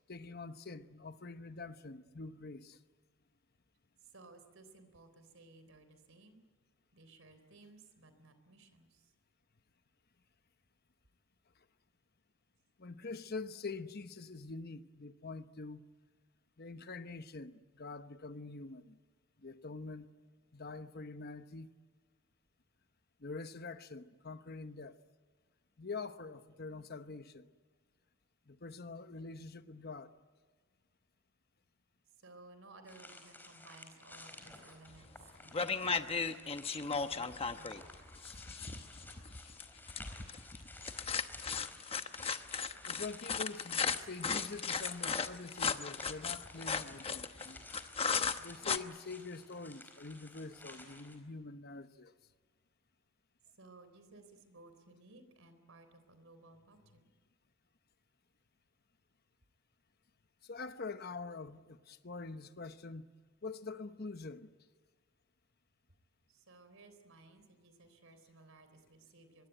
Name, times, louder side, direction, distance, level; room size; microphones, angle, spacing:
voice 1, 0.1-2.8 11.6-11.7 12.8-15.8 16.6-19.0 19.4-20.1 20.5-21.7 23.2-25.0 25.8-27.5 28.5-30.1 42.9-47.6 48.4-52.1 60.4-63.0 63.4-64.5, left 3 dB, 50° left, 1.0 m, -45 dB
voice 2, 4.0-6.4 6.9-9.1 32.2-36.5 36.9-38.2 53.6-57.1 66.3-69.5, right 2 dB, 75° right, 3.7 m, -59 dB
sound 1, 32.9-51.2, left 2 dB, 10° left, 4.3 m, -54 dB
sound 2, 35.0-35.2 35.5-48.8, left 5 dB, 30° left, 0.9 m, -36 dB
25.0 x 22.0 x 9.1 m
head